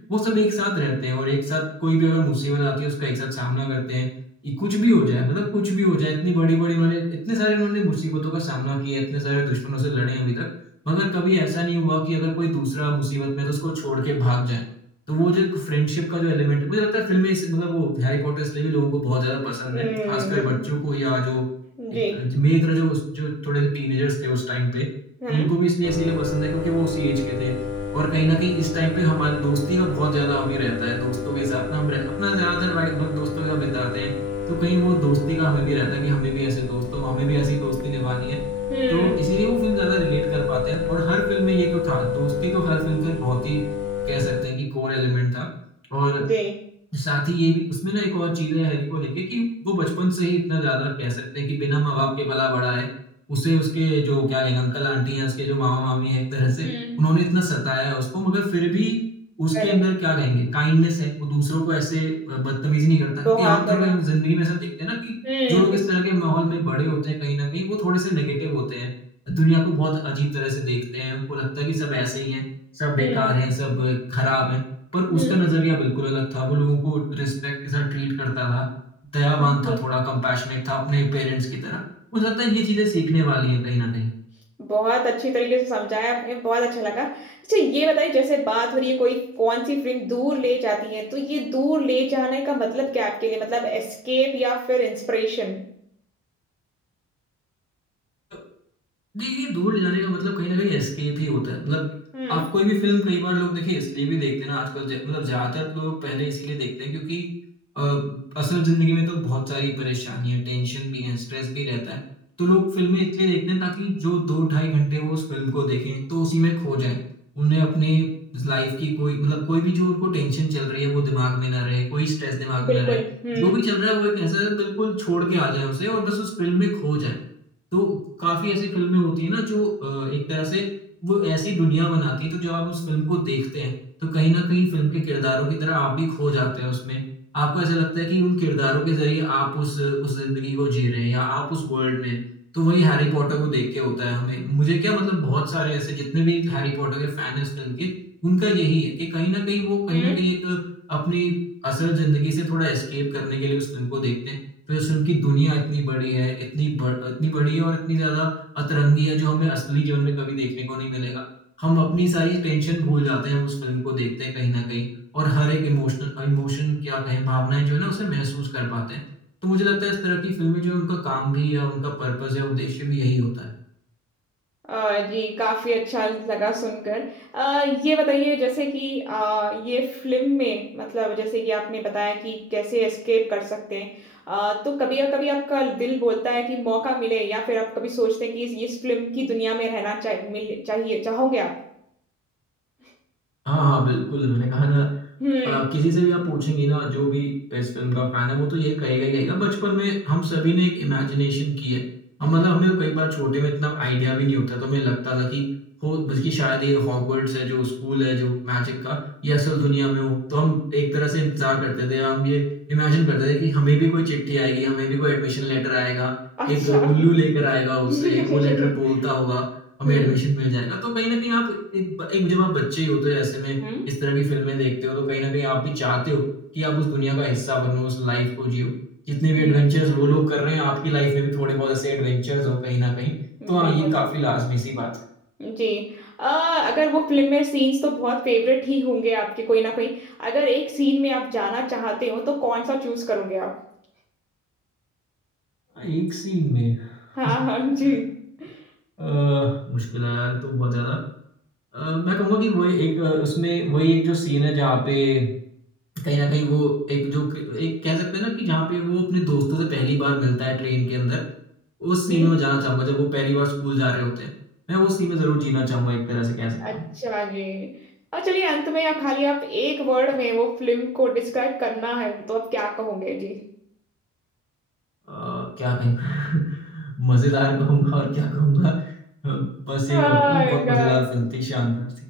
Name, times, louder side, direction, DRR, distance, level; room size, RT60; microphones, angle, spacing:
voice 1, 0.1-4.1 4.4-10.5 10.8-14.6 15.1-21.4 21.9-24.9 25.3-27.5 27.9-34.1 34.5-38.4 38.9-43.6 44.0-45.5 45.9-46.2 46.9-52.9 53.3-56.7 57.0-59.0 59.4-65.1 65.5-68.9 69.3-72.4 72.7-74.6 74.9-78.6 79.1-81.8 82.1-84.1 99.1-101.9 102.3-107.3 107.7-112.0 112.4-117.0 117.3-118.1 118.3-123.0 123.3-127.2 127.7-130.6 131.0-133.7 134.0-137.0 137.3-142.2 142.5-147.9 148.2-150.6 150.9-151.3 151.6-154.4 154.7-158.3 158.5-161.2 161.6-164.8 165.1-169.0 169.4-173.5 193.4-194.9 195.4-201.8 202.2-205.4 205.8-209.0 209.2-212.4 212.7-216.1 216.5-219.4 219.8-223.6 224.0-226.2 226.5-228.7 229.1-233.1 233.5-234.9 245.8-247.2 249.0-251.0 251.7-255.3 256.0-261.2 261.8-264.3 264.7-266.8 275.1-278.9 279.2-281.9, right 1 dB, 20° left, -2 dB, 1.6 m, -22 dB
voice 2, 19.7-20.7 21.8-22.3 25.2-25.5 38.7-39.2 46.2-46.6 56.6-57.0 59.5-59.9 63.2-64.0 65.2-65.7 73.0-73.4 75.1-75.4 79.4-79.8 84.6-95.6 102.1-102.5 122.6-123.5 149.9-150.2 174.7-191.6 195.2-195.6 216.4-217.2 217.9-218.7 219.8-220.2 223.6-223.8 229.4-229.7 233.4-233.9 235.4-243.6 247.2-248.6 262.1-262.3 266.6-267.7 268.1-273.4 279.9-281.0, right 1 dB, 5° right, -1 dB, 0.6 m, -24 dB
sound 1, 25.8-44.5, left 7 dB, 40° left, 0.5 m, -28 dB
5.2 x 2.0 x 3.2 m, 0.67 s
cardioid pair, 90°, 30 cm